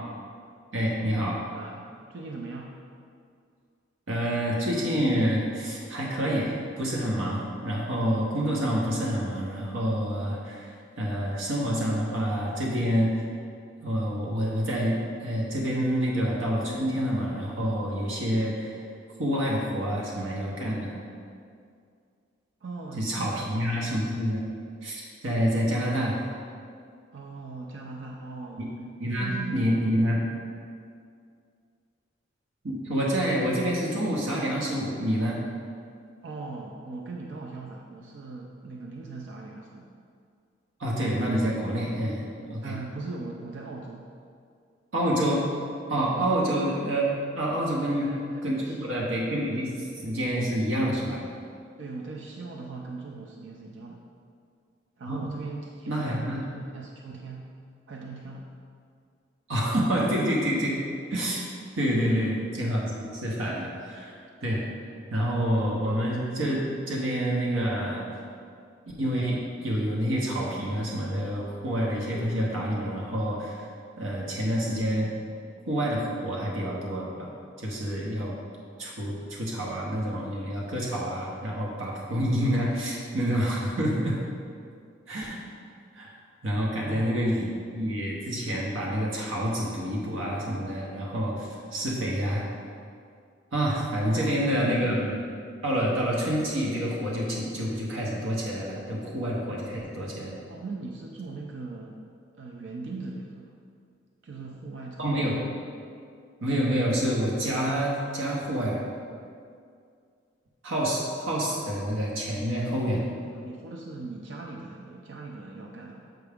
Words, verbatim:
哎，你好。啊，最近怎么样？呃，最近还可以，不是很忙，然后工作上不是很忙，然后呃，生活上的话，这边我我我在呃这边那个到了春天了嘛，然后有些户外活啊什么要干的，哦，就草坪啊什么的，在在加拿大。哦，加拿大，哦，你你呢？那你你呢？我在我这边是中午十二点二十五，你呢？哦，我跟你刚好相反，我是那个凌晨十二点二十五。啊，对，那你在国内，嗯，OK。呃，不是，我我在澳洲。澳洲，哦，澳洲，呃，澳澳洲跟跟中国的北跟北京时间是一样的，是吧？对，我在西澳的话跟中国时间是一样的。然后我这边天气非常好，那还那，因为现在是秋天，快冬天了。哦，对对对对对对对，正好是是反的，对。然后我们这这边那个，因为有有那些草坪啊什么的，户外的一些东西要打理嘛，然后呃，前段时间户外的活还比较多，就是要除除草啊那种，有要割草啊，然后把蒲公英啊那种，然后赶在那个雨雨之前把那个草籽补一补啊什么的，然后施肥呀啊，反正这边的那个到了到了春季，这个活就起就就开始多起来了，这个户外的活就开始多起来了。哦，那你是做那个呃园丁这边的吗？就是户外这哦，没有种。没有没有，是我家家户外的 house house 的那个前院后院。哦，你说的是你家里的家里的要干的吗？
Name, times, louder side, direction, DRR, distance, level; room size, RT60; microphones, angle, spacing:
voice 1, 0.7-1.4 4.1-13.3 13.8-18.8 19.2-21.0 23.0-24.4 24.8-26.2 28.6-28.7 29.0-30.3 32.6-35.4 40.8-42.7 44.9-45.4 45.9-48.1 48.4-51.2 55.1-55.3 55.9-56.4 59.5-60.8 61.1-61.5 61.8-64.2 64.4-64.6 65.1-68.1 69.0-73.7 74.0-75.1 75.7-77.3 77.6-78.4 78.8-84.2 85.1-85.4 85.9-86.1 86.4-92.5 93.5-95.2 95.6-100.4 105.0-105.4 106.4-108.8 110.6-113.0, equal, 85° right, -3 dB, 1.0 m, -28 dB
voice 2, 1.5-2.8 22.6-23.7 27.1-28.7 29.0-29.9 36.2-39.9 42.6-44.1 46.4-46.6 47.9-49.0 51.8-54.1 55.0-57.5 57.9-58.5 62.1-62.4 86.8-87.3 94.1-94.9 100.5-102.0 102.3-103.5 104.2-105.5 112.7-116.0, right 3 dB, 70° right, 0 dB, 0.5 m, -40 dB
7.7 x 4.8 x 3.5 m, 2.3 s
head